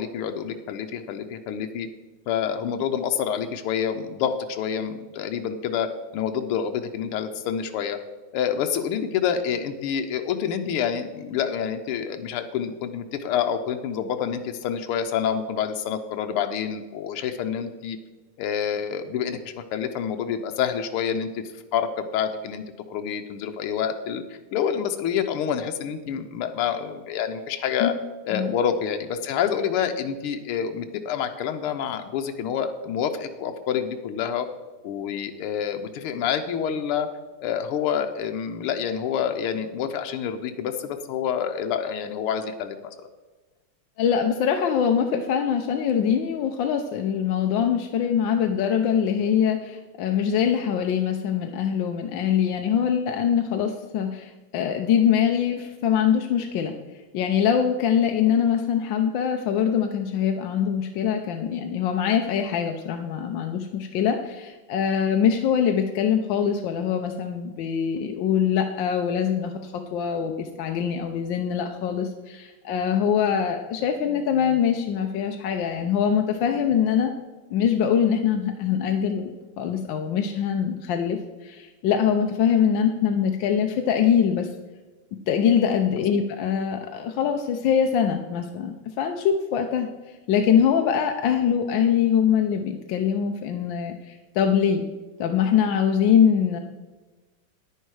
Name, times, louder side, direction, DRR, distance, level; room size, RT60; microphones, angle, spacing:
voice 1, 0.0-1.9 2.3-8.0 8.3-18.0 18.4-21.4 21.7-22.6 22.9-27.9 28.2-34.5 34.8-37.1 37.4-43.1 85.9-86.0, left 8 dB, 85° left, 6 dB, 1.7 m, -27 dB
voice 2, 44.0-56.8 57.1-77.1 77.5-84.5 85.3-94.9 95.2-96.6, left 8 dB, 70° left, 4 dB, 1.3 m, -23 dB
10.0 x 10.0 x 4.8 m, 1.2 s
omnidirectional pair, 2.4 m